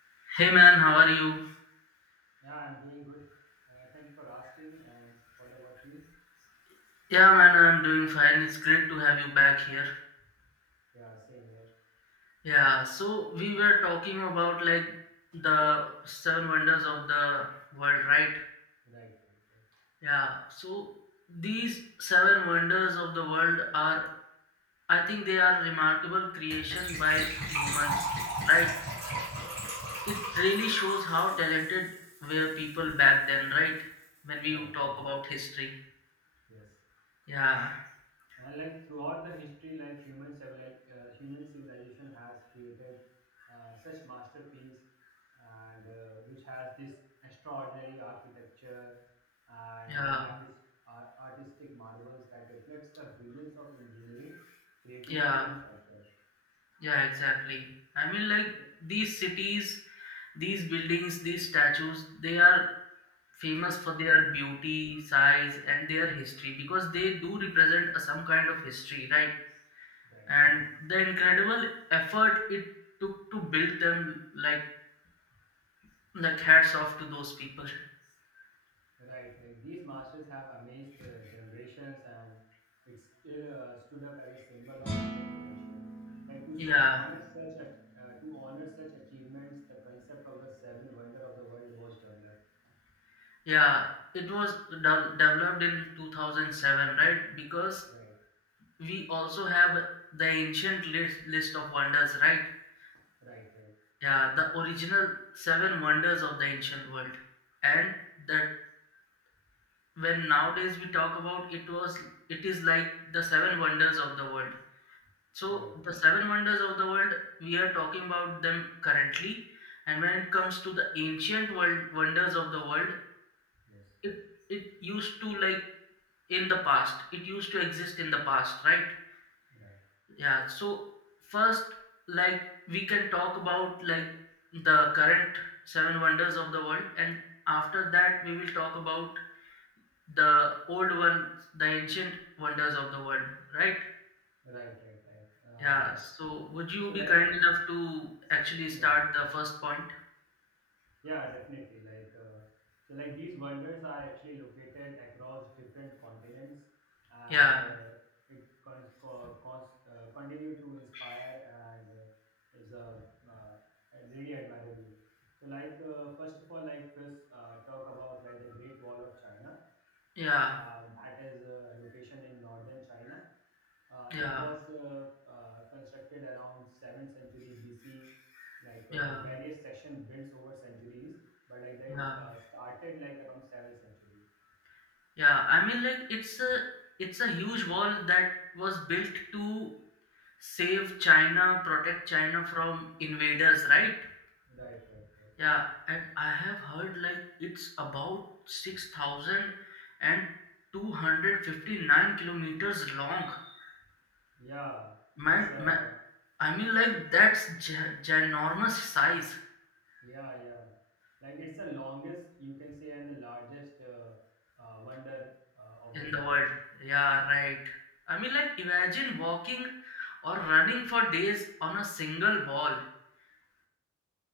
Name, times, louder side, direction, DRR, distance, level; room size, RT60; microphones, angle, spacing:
voice 1, 0.3-1.5 7.1-10.0 12.4-14.9 15.3-18.5 20.0-20.9 21.3-24.1 24.9-28.1 28.4-28.7 28.9-29.2 30.1-31.9 32.2-33.9 34.2-35.7 37.3-37.8 38.3-38.4 49.9-50.3 55.1-55.5 56.8-57.7 58.0-58.5 58.8-62.6 63.4-69.3 69.8-69.9 70.3-72.6 73.0-74.6 76.1-77.8 86.6-87.0 93.5-93.9 94.1-97.8 98.8-99.8 100.1-102.4 102.8-102.9 104.0-107.2 107.6-107.9 108.2-108.5 110.0-112.0 112.4-114.5 115.3-122.9 124.0-124.1 124.5-125.6 126.3-128.8 130.2-130.8 131.3-131.6 132.1-132.4 132.7-134.1 134.5-137.2 137.5-139.1 140.1-141.2 141.5-142.1 142.4-143.9 145.6-150.0 157.3-157.6 160.9-161.1 170.2-170.6 174.1-174.4 178.4-178.6 178.9-179.2 181.9-182.1 185.2-186.6 187.0-188.3 188.5-189.7 190.4-194.1 195.4-198.2 198.5-200.2 200.7-203.7 205.2-205.8 206.4-209.4 215.9-217.8 218.1-222.8, left 3 dB, 65° left, 4 dB, 0.5 m, -28 dB
voice 2, 2.4-3.2 3.7-6.0 10.9-11.7 18.9-19.8 34.4-35.0 36.5-36.6 38.4-43.0 43.5-44.8 45.4-46.9 47.2-49.0 49.5-50.5 50.8-54.4 54.8-56.0 63.5-63.6 70.1-70.3 79.0-82.4 82.9-83.0 83.2-85.8 86.3-86.6 86.9-87.7 87.9-89.5 89.8-92.3 97.9-98.1 103.2-103.7 115.5-115.7 123.7-123.8 129.5-129.7 144.4-145.9 146.9-147.1 148.7-148.9 151.0-152.4 152.9-156.5 157.1-157.9 158.3-162.1 162.5-163.6 163.9-164.9 165.4-169.5 170.4-173.2 173.9-178.1 178.6-181.1 181.5-184.2 194.5-195.3 204.4-204.9 205.5-205.9 206.9-207.0 210.0-210.7 211.2-214.1 214.6-216.3 217.2-217.4, right 2 dB, 85° right, -1 dB, 0.7 m, -46 dB
Gurgling / Trickle dribble / Fill (with liquid), 26.5-32.7 33.0-33.1 33.3-33.5 33.8-33.9, right 1 dB, 50° right, 1.5 m, -35 dB
sound 1, 84.8-91.1, right 1 dB, 10° left, 0.7 m, -44 dB
2.4 x 2.2 x 2.6 m, 0.74 s
head